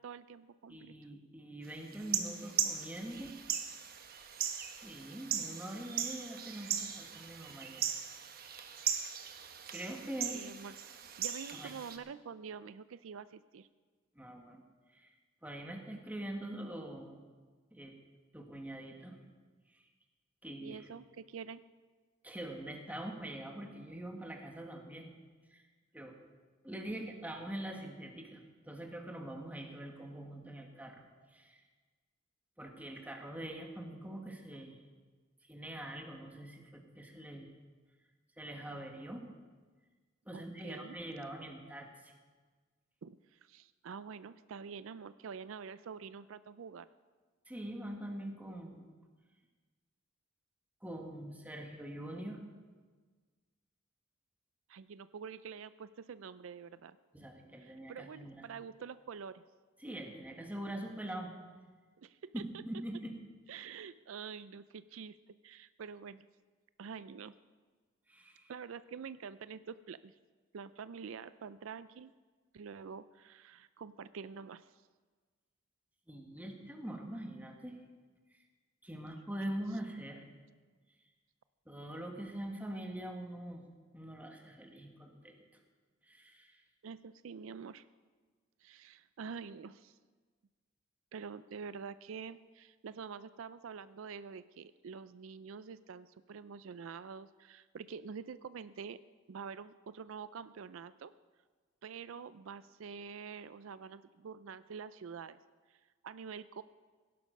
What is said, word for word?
todo el tiempo completo. Y, y veinte minutos comiendo. Sí, una hora y media ya se nos hace falta mi mamá ya. Creo que... Sí, bueno, ya mi Ay, mamá me respondió, me dijo que sí iba a asistir. ah, bueno. Por ahí me está escribiendo lo- eh, tu cuñadita ¿Y que, eso qué quieren? que dónde estábamos para llegar porque ellos iban para la casa también. Yo les dije que estábamos en la sintética, entonces creo que nos vamos a ir todo el combo junto en el carro, porque el carro de ella también como que se tiene algo, no sé si fue que se le, se les averió, entonces me Ok. dijeron que llegaban en taxi. Ah, bueno, está bien, amor, que vayan a ver al sobrino un rato jugar. Sí, van también con, con Sergio Junior, Ay, yo no puedo creer que le hayan puesto ese nombre, de verdad. y sabes que él tenía que Pero bueno, asegurar, para gusto los colores. sí, él tenía que asegurar a su pelado. Ay, no, qué chiste. Pero bueno, ay, no. La verdad es que me encantan estos planes. Plan familiar, plan tranqui, y luego compartir nomás. Y este amor, imagínate, ¿qué más podemos hacer? Todo lo que sea en familia uno, uno lo hace feliz y contento. Eso sí, mi amor. Ay, no. Pero de verdad que las mamás estábamos hablando de eso, de que los niños están súper emocionados, porque no sé si te comenté, va a haber un- otro nuevo campeonato, pero va a ser, o sea, van a turnarse las ciudades. A nivel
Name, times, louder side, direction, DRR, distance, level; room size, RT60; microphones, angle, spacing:
voice 1, 0.0-0.9 10.3-10.7 11.2-13.7 20.6-21.6 26.7-27.3 40.3-41.0 43.0-46.9 54.7-57.3 57.6-59.4 62.0-62.6 63.5-66.3 66.8-67.3 68.5-70.2 70.5-72.1 72.5-74.8 86.8-87.8 88.6-90.0 91.1-99.0 99.3-101.1 101.8-105.4 105.7-105.8 106.0-106.6, right 6 dB, 75° right, 15 dB, 0.4 m, -47 dB
voice 2, 0.7-3.3 4.8-7.9 8.4-8.6 9.7-10.4 11.5-11.8 14.2-14.6 14.9-15.1 15.4-17.2 17.7-17.9 18.3-19.2 20.4-20.9 22.2-25.1 25.5-25.6 25.9-26.2 26.6-31.0 31.3-31.6 32.6-34.8 35.5-37.5 38.4-39.3 40.3-42.1 47.5-48.9 50.8-52.4 57.1-58.4 59.8-61.3 62.3-63.2 63.5-63.6 68.1-68.5 76.1-77.8 78.3-78.4 78.8-80.3 81.7-83.7 83.9-85.6 86.0-86.6, right 1 dB, 10° right, 2 dB, 1.7 m, -44 dB
sound 1, 1.9-12.0, right 8 dB, 50° right, 1.1 m, -38 dB
17.0 x 11.0 x 5.3 m, 1.4 s
head